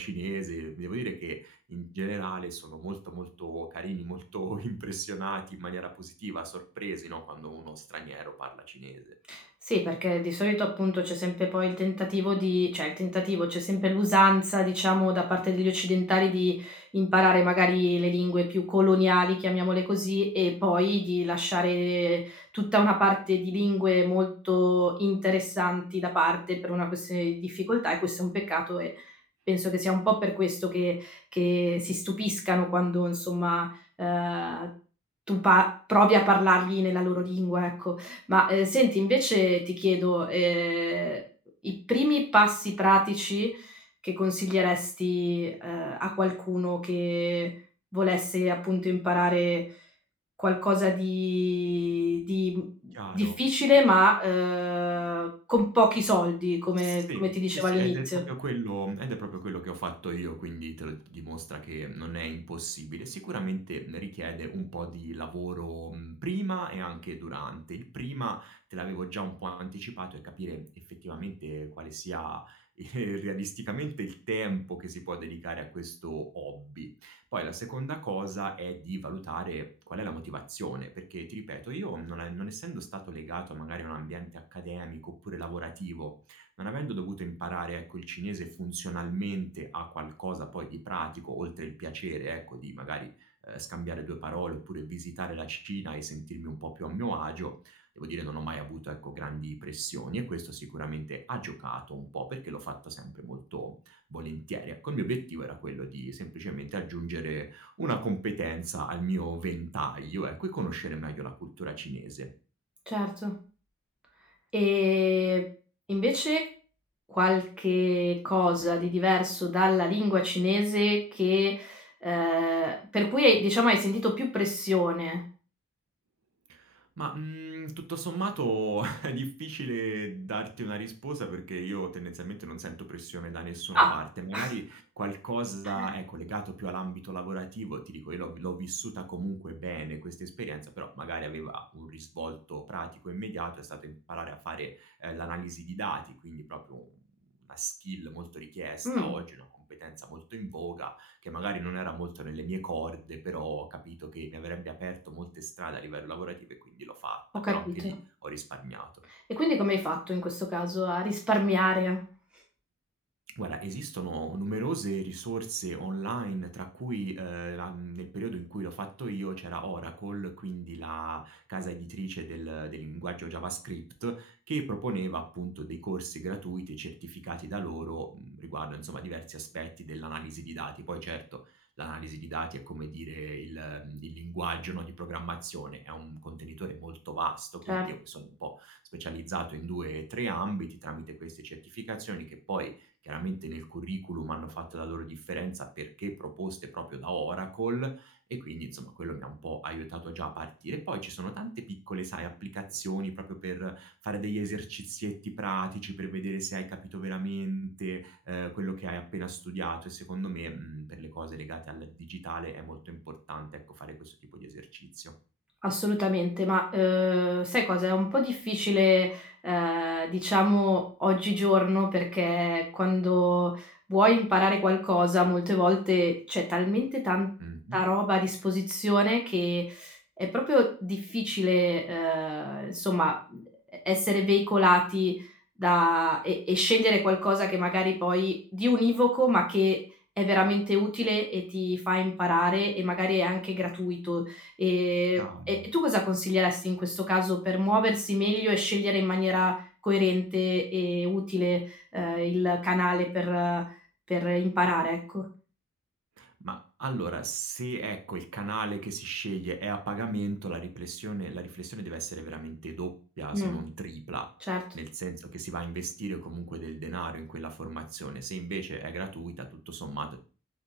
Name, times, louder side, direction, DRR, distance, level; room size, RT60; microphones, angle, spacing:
voice 1, 0.0-9.1 52.9-53.4 56.8-57.3 57.5-70.6 71.0-112.3 126.5-146.9 147.5-156.3 156.7-157.2 157.5-158.0 158.2-158.9 163.4-181.2 181.8-192.7 193.0-201.5 201.9-215.0 227.4-227.8 245.1-245.7 256.2-270.2, right 4 dB, 85° right, 8 dB, 0.5 m, -36 dB
voice 2, 9.3-29.0 29.5-33.7 34.0-34.7 35.3-41.2 41.6-47.5 47.9-49.6 50.4-58.2 112.9-113.3 114.5-115.4 115.9-116.4 117.1-125.2 133.7-133.9 134.3-134.5 148.8-149.1 157.4-157.5 159.3-162.0 187.7-187.9 215.6-227.3 227.7-233.4 233.9-235.3 235.6-239.8 240.2-253.6 254.1-255.2 263.3-263.6 264.5-264.6, left 1 dB, 5° right, 0 dB, 0.5 m, -26 dB
2.8 x 2.4 x 3.8 m, 0.36 s
head